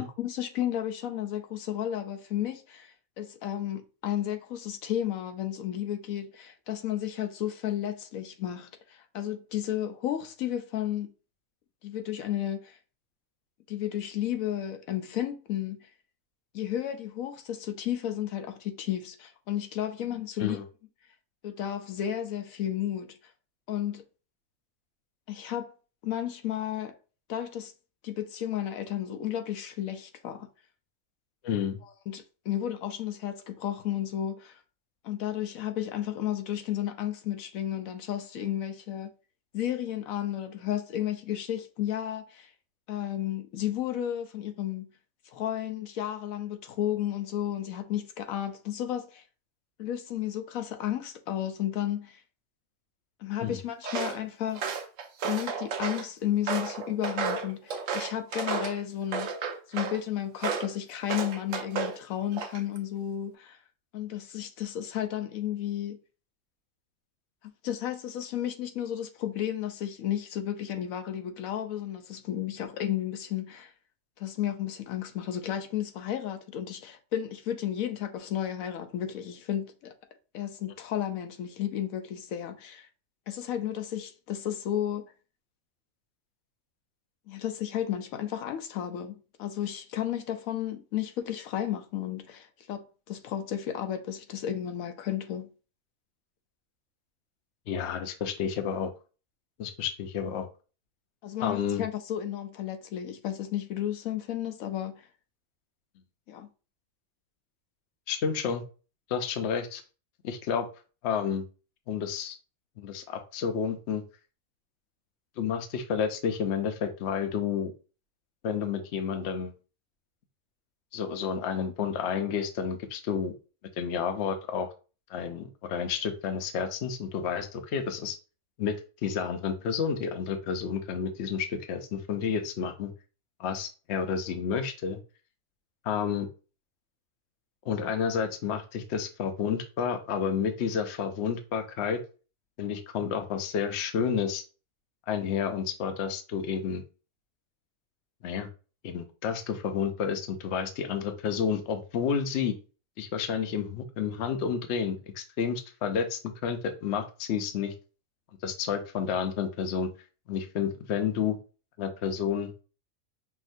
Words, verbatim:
Muster spielen, glaube ich, schon 'ne sehr große Rolle, aber für mich ist, ähm, ein sehr großes Thema, wenn's um Liebe geht, dass man sich halt so verletzlich macht. Also, diese Hochs, die wir von die wir durch eine die wir durch Liebe empfinden, je höher die Hochs, desto tiefer sind halt auch die Tiefs. Und ich glaube, jemanden zu lieben Mhm. bedarf sehr, sehr viel Mut. Und ich habe manchmal dadurch, dass die Beziehung meiner Eltern so unglaublich schlecht war Mhm. und mir wurde auch schon das Herz gebrochen und so, und dadurch habe ich einfach immer so durchgehend so 'ne Angst mitschwingen und dann schaust du irgendwelche Serien an oder du hörst irgendwelche Geschichten. Ja, ähm, sie wurde von ihrem Freund jahrelang betrogen und so und sie hat nichts geahnt. Und so was löst in mir so krasse Angst aus und dann habe ich Mhm. manchmal einfach nimmt die Angst in mir so 'n bisschen Überhand und ich habe generell so 'n so 'n Bild in meinem Kopf, dass ich keinem Mann irgendwie trauen kann und so und dass ich das ist halt dann irgendwie das heißt, es ist für mich nicht nur so das Problem, dass ich nicht so wirklich an die wahre Liebe glaube, sondern dass es mich auch irgendwie 'n bisschen dass es mir auch 'n bisschen Angst macht. Also, klar, ich bin jetzt verheiratet und ich bin ich würde ihn jeden Tag aufs Neue heiraten, wirklich. Ich finde, äh, er ist 'n toller Mensch und ich liebe ihn wirklich sehr. Es ist halt nur, dass ich dass das so ja, dass ich halt manchmal einfach Angst habe. Also, ich kann mich davon nicht wirklich freimachen und ich glaube, das braucht sehr viel Arbeit, bis ich das irgendwann mal könnte. Ja, das verstehe ich aber auch. Das versteche ich aber auch. Also, man macht sich Ähm einfach so enorm verletzlich. Ich weiß jetzt nicht, wie du das so empfindest, aber ja. Stimmt schon. Du hast schon recht. Ich glaube, ähm, um das um das abzurunden du machst dich verletzlich im Endeffekt, weil du wenn du mit jemandem so so in einen Bund eingehst, dann gibst du mit dem Ja-Wort auch dein oder ein Stück deines Herzens und du weißt: „Okay, das ist mit dieser anderen Person.“ Die andere Person kann mit diesem Stück Herzen von dir jetzt machen, was er oder sie möchte. Ähm und einerseits macht dich das verwundbar, aber mit dieser Verwundbarkeit, finde ich, kommt auch was sehr Schönes einher, und zwar, dass du eben na ja, eben, dass du verwundbar bist und du weißt, die andere Person, obwohl sie dich wahrscheinlich im Hu im Handumdrehen extremst verletzen könnte, macht sie's nicht. Und das zeugt von der anderen Person. Und ich finde, wenn du einer Person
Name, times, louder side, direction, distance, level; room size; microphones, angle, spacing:
voice 1, 0.0-11.1 11.8-12.8 13.7-15.9 16.5-20.6 21.4-23.3 23.7-24.0 25.3-25.7 26.0-26.9 27.3-27.7 28.0-30.5 31.8-34.6 35.0-39.1 39.5-42.5 42.9-44.9 45.2-49.2 49.8-52.2 53.2-54.7 55.2-59.3 59.7-63.6 63.9-66.0 67.6-73.7 74.2-79.9 80.3-82.9 83.3-85.1 87.3-95.5 101.2-105.0 106.3-106.5, left 11 dB, 85° left, 1.0 m, -33 dB
voice 2, 31.4-31.8 53.4-53.6 97.7-98.9 99.6-100.5 101.4-101.8 108.1-108.6 109.1-109.8 110.2-110.7 111.0-111.4 111.9-112.4 112.8-114.0 115.4-117.7 118.4-119.5 120.9-123.3 123.8-124.7 125.1-128.2 128.6-128.8 129.0-132.9 133.4-135.0 135.8-136.3 137.7-142.0 142.6-144.4 145.1-146.8 148.2-148.5 148.8-152.6 153.0-157.7 158.4-159.9 160.3-161.4 161.8-162.5, left 7 dB, 60° left, 0.8 m, -30 dB
Walk footsteps, 53.8-54.2 54.6-56.1 56.5-58.8 59.1-60.0 60.4-60.7 61.1-62.0 62.3-62.8, right 5 dB, 70° right, 1.0 m, -32 dB
5.7 x 2.6 x 2.6 m
omnidirectional pair, 1.4 m